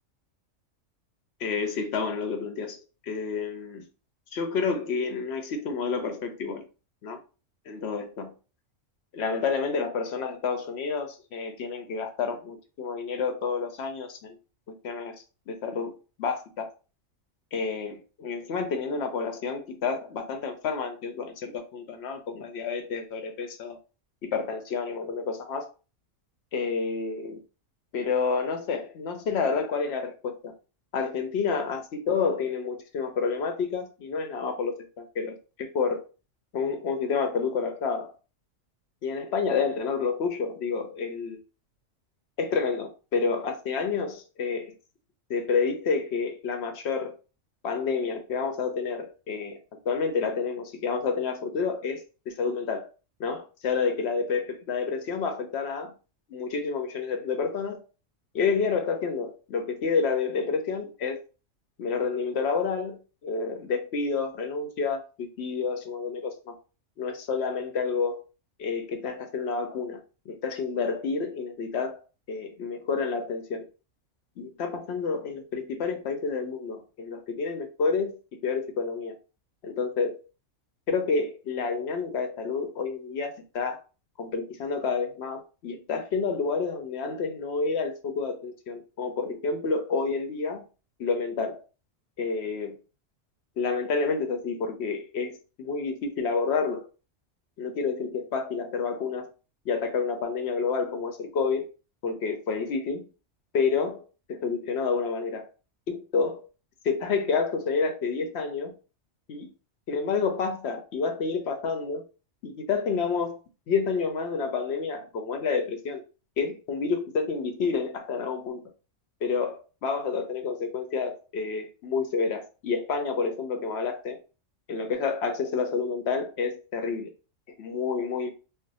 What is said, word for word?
Eh, sí, está bueno lo que planteas. Eh, yo creo que no existe un modelo perfecto igual, ¿no? En todo esto. Lamentablemente las personas de Estados Unidos eh, tienen que gastar muchísimo dinero todos los años en cuestiones de salud básicas. Eh, y encima teniendo una población quizás bastante enferma en ciertos, en ciertos puntos, ¿no? Como es diabetes, sobrepeso, hipertensión y un montón de cosas más. Eh, pero no sé, no sé la verdad cuál es la respuesta. Argentina, así todo, tiene muchísimas problemáticas y no es nada más por los extranjeros, es por un, un sistema de salud colapsado. Y en España deben tener lo tuyo, digo, el, es tremendo, pero hace años eh, se predice que la mayor pandemia que vamos a tener, eh, actualmente la tenemos y que vamos a tener a futuro, es de salud mental, ¿no? Se habla de que la, dep- la depresión va a afectar a muchísimos millones de, de personas y hoy en día lo está haciendo. Lo que sigue de la de- depresión es menor rendimiento laboral, eh, despidos, renuncias, suicidios y un montón de cosas más. No es solamente algo eh, que tengas que hacer una vacuna, necesitas invertir y necesitas eh, mejorar la atención. Y está pasando en los principales países del mundo, en los que tienen mejores y peores economías. Entonces, creo que la dinámica de salud hoy en día se está complejizando cada vez más y está yendo a lugares donde antes no era el foco de atención, como por ejemplo hoy en día lo mental. Eh, Lamentablemente es así porque es muy difícil abordarlo. No quiero decir que es fácil hacer vacunas y atacar una pandemia global como es el COVID, porque fue difícil, pero se solucionó de alguna manera. Esto se sabe que va a suceder hace diez años y sin embargo pasa y va a seguir pasando y quizás tengamos diez años más de una pandemia como es la depresión, que es un virus quizás invisible hasta en algún punto, pero vamos a tener consecuencias eh, muy severas. Y España, por ejemplo, que me hablaste, en lo que es acceso a la salud mental es terrible, es muy, muy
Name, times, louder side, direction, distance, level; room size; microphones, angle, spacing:
voice 1, 1.4-3.8 4.3-6.6 7.0-7.2 7.7-8.3 9.1-14.4 14.7-15.2 15.5-16.7 17.5-23.8 24.2-25.7 26.5-27.4 27.9-30.5 30.9-36.0 36.5-38.1 39.0-41.4 42.4-44.7 45.3-47.2 47.6-49.6 49.9-52.9 53.2-55.9 56.3-57.8 58.3-61.2 61.8-66.5 67.0-68.2 68.6-72.0 72.3-73.7 74.4-79.1 79.6-80.2 80.9-83.8 84.2-90.6 91.0-91.6 92.2-92.8 93.6-96.9 97.6-99.3 99.7-101.7 102.0-103.1 103.5-105.5 105.9-106.4 106.8-108.8 109.3-109.5 109.9-112.0 112.4-113.4 113.7-116.0 116.4-118.6 119.2-124.2 124.7-127.1 127.6-128.3, left 5 dB, 65° left, 0.8 m, -29 dB
2.5 x 2.1 x 3.9 m
omnidirectional pair, 1.3 m